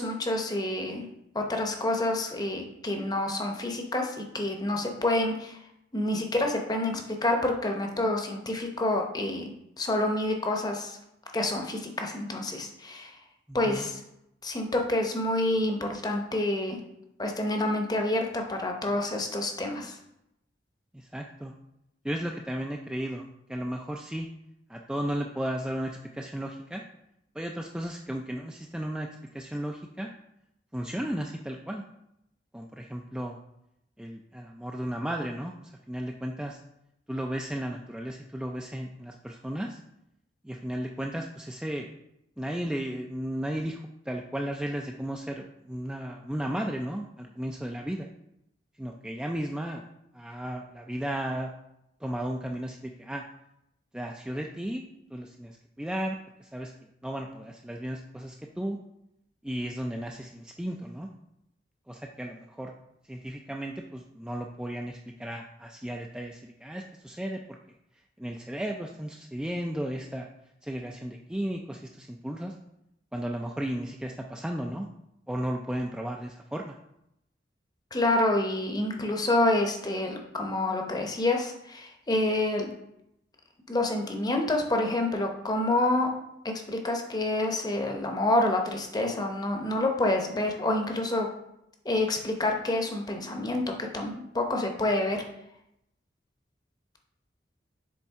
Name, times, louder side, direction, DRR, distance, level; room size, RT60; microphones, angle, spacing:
voice 1, 0.0-5.6 5.9-9.4 9.8-11.0 11.3-13.2 13.5-14.0 14.4-16.8 17.2-20.0 77.9-82.7 83.7-86.1 86.4-91.3 91.8-95.2, left 1 dB, 25° left, 3 dB, 0.8 m, -28 dB
voice 2, 13.5-13.8 20.9-21.5 22.0-24.3 24.7-26.8 27.4-29.1 29.3-30.1 30.7-31.8 32.5-33.4 34.0-36.6 37.1-39.8 40.4-41.9 42.4-48.1 48.8-49.8 50.1-51.5 52.0-53.2 53.9-54.8 55.1-56.7 57.0-58.8 59.4-61.1 61.9-62.7 63.1-67.4 68.2-70.3 70.6-72.5 73.1-74.9 75.3-76.8, right 1 dB, 5° right, 1 dB, 0.3 m, -34 dB
7.0 x 4.2 x 3.6 m, 0.81 s
head